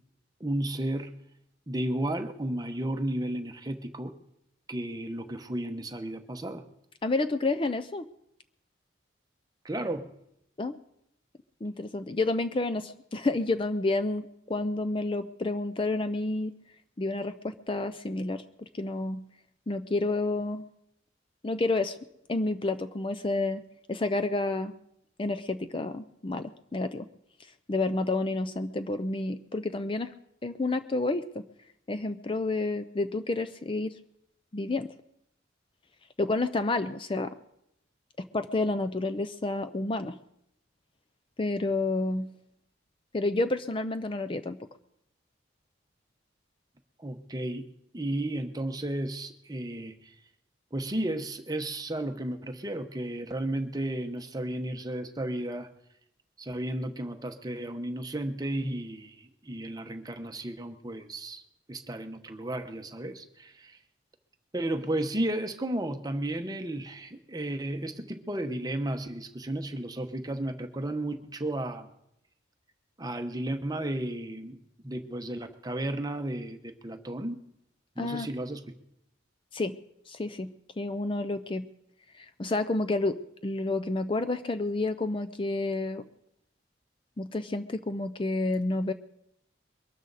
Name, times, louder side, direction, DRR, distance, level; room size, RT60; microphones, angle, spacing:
voice 1, 0.4-1.1 1.7-4.1 4.7-6.6 9.6-10.1 47.0-47.7 47.9-50.1 50.7-55.7 56.4-61.4 61.7-63.8 64.5-71.9 73.0-74.6 74.8-77.4 78.0-78.6, right 1 dB, 20° right, 7 dB, 0.9 m, -33 dB
voice 2, 7.0-8.1 10.6-10.7 11.6-16.5 17.0-19.2 19.7-20.6 21.4-22.0 22.3-23.6 23.9-24.7 25.2-27.1 27.7-30.1 30.4-31.4 31.9-34.0 34.5-34.9 36.2-37.4 38.2-40.2 41.4-42.3 43.1-44.6 78.0-78.3 79.5-79.8 80.1-81.7 82.2-83.2 83.4-86.0 87.2-88.9, left 2 dB, 25° left, 11 dB, 0.5 m, -30 dB
22.5 x 13.0 x 4.1 m, 0.78 s
head